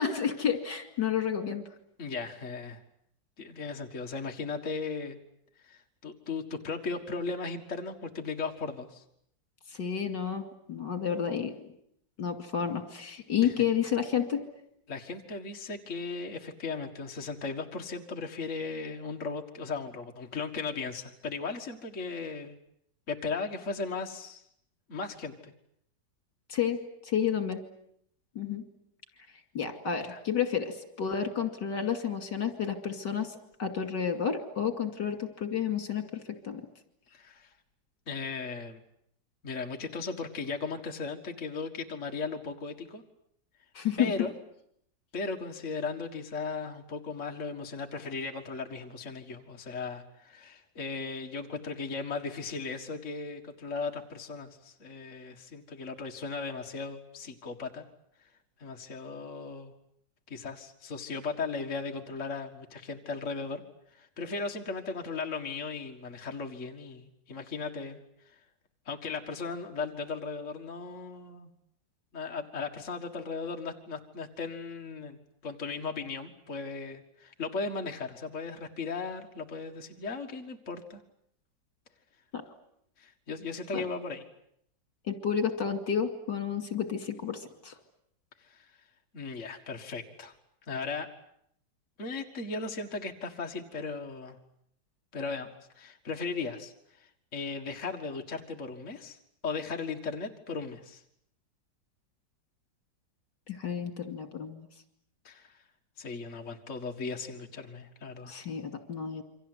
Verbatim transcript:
así que no lo recomiendo. Ya, eh, ti- tiene sentido. O sea, imagínate tu- tu- tus propios problemas internos multiplicados por dos. Sí, no, no, de verdad, y- no, por favor, no. ¿Y qué dice la gente? La gente dice que efectivamente un sesenta y dos por ciento prefiere un robot, o sea, un robot, un clon que no piensa. Pero igual siento que me esperaba que fuese más, más gente. Sí, sí, yo también. Ujú. Ya, a ver, ¿qué prefieres? ¿Poder controlar las emociones de las personas a tu alrededor o controlar tus propias emociones perfectamente? Eh, Mira, es muy chistoso porque ya como antecedente quedó que tomaría lo poco ético, pero, pero considerando quizás un poco más lo emocional, preferiría controlar mis emociones yo. O sea, eh, yo encuentro que ya es más difícil eso que controlar a otras personas. Eh, siento que el otro suena demasiado psicópata, demasiado quizás sociópata la idea de controlar a mucha gente alrededor. Prefiero simplemente controlar lo mío y manejarlo bien y imagínate. Aunque las personas de, de tu alrededor no, a, a- a las personas de tu alrededor no, no- no estén con tu misma opinión, puede, lo puedes manejar, o sea, puedes respirar, lo puedes decir, ya, ok, no importa. No. Yo, yo siento que Bueno, va por ahí. el público está contigo con un cincuenta y cinco por ciento. Mm, ya, perfecto. Ahora, este yo lo siento que está fácil, pero, pero veamos. ¿Preferirías eh, dejar de ducharte por un mes o dejar el internet por un mes? Dejar el internet por un mes. Sí, yo no aguanto dos días sin ducharme, la verdad. Sí, no, no, yo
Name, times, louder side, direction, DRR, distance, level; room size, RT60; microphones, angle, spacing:
voice 1, 0.0-1.6 9.7-10.4 10.7-11.6 12.2-14.4 26.5-27.6 28.3-28.6 29.5-36.7 43.7-44.3 82.3-82.4 83.7-83.9 85.0-87.7 103.5-104.7 108.3-109.2, left 8 dB, 70° left, 6 dB, 3.1 m, -31 dB
voice 2, 2.0-2.8 3.4-5.2 5.6-9.0 13.4-13.5 14.9-22.6 23.1-24.4 24.9-25.5 30.1-30.2 37.1-37.5 38.1-38.8 39.4-43.0 44.0-44.3 45.1-57.8 58.6-59.7 60.3-63.6 63.9-68.4 68.9-71.5 72.1-81.0 83.0-84.2 88.4-88.7 89.1-90.3 90.7-91.1 92.0-94.4 95.1-99.2 99.4-101.0 105.2-105.6 106.0-108.4, left 4 dB, 40° left, 2 dB, 2.1 m, -37 dB
28.5 x 24.5 x 8.0 m, 0.73 s
omnidirectional pair, 2.0 m